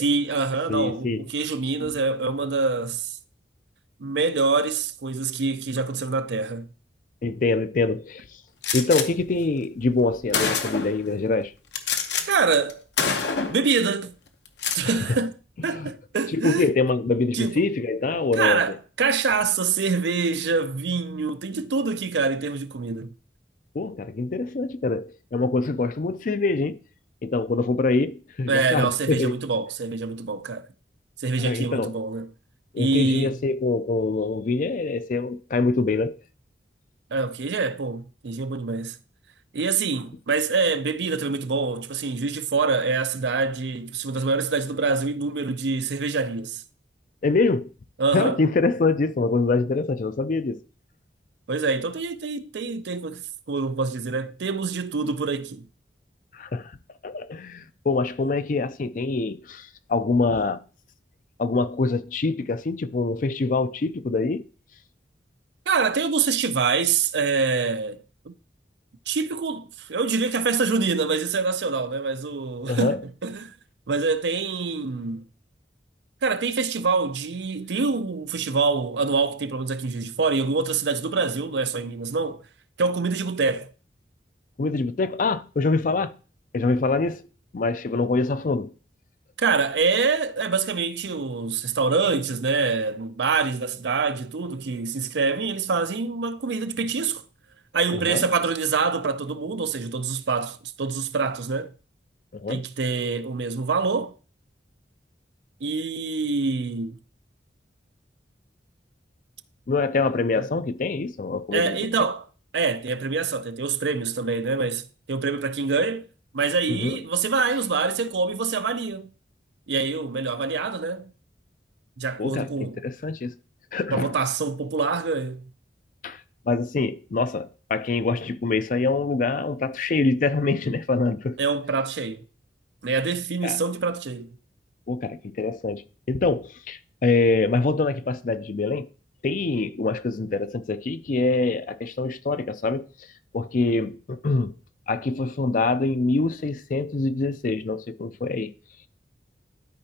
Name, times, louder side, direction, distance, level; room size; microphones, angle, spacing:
voice 1, 0.0-3.1 4.0-6.7 12.2-12.8 13.5-14.1 14.7-15.3 15.6-16.6 17.3-17.6 18.4-23.1 28.5-30.7 31.2-32.3 32.8-33.4 37.1-39.0 39.5-46.6 48.0-48.4 51.5-53.2 53.5-55.7 65.7-68.3 69.1-73.5 73.9-75.3 76.2-82.4 82.8-83.7 89.4-97.2 97.7-101.7 102.5-104.1 105.6-107.0 110.4-110.5 111.5-112.2 112.5-116.0 116.3-119.1 119.7-121.1 122.0-122.8 123.9-125.4 131.4-132.2 132.8-134.3, right 4 dB, 80° right, 0.5 m, -25 dB
voice 2, 0.7-1.2 1.8-1.9 7.2-8.2 8.7-11.5 14.8-15.2 15.7-15.9 16.3-18.8 23.7-26.8 27.2-29.3 31.4-32.0 32.7-36.2 47.2-47.7 48.1-50.6 56.3-56.7 57.0-60.6 61.4-64.4 72.7-73.0 84.6-86.1 86.5-87.3 87.5-88.7 98.1-98.2 102.3-102.6 109.7-111.8 116.7-117.0 122.2-123.3 123.7-124.1 126.0-126.2 126.5-131.4 133.4-133.6 134.9-135.8 136.1-138.9 139.2-142.8 143.3-144.5 144.9-148.5, left 3 dB, 50° left, 0.4 m, -25 dB
Gunshot gunfire, 8.6-9.1 9.9-10.0 10.3-11.0 11.7-12.2 12.5-12.7 13.0-13.6 14.5-14.8, left 5 dB, 75° left, 0.9 m, -25 dB
12.0 x 4.8 x 2.8 m
head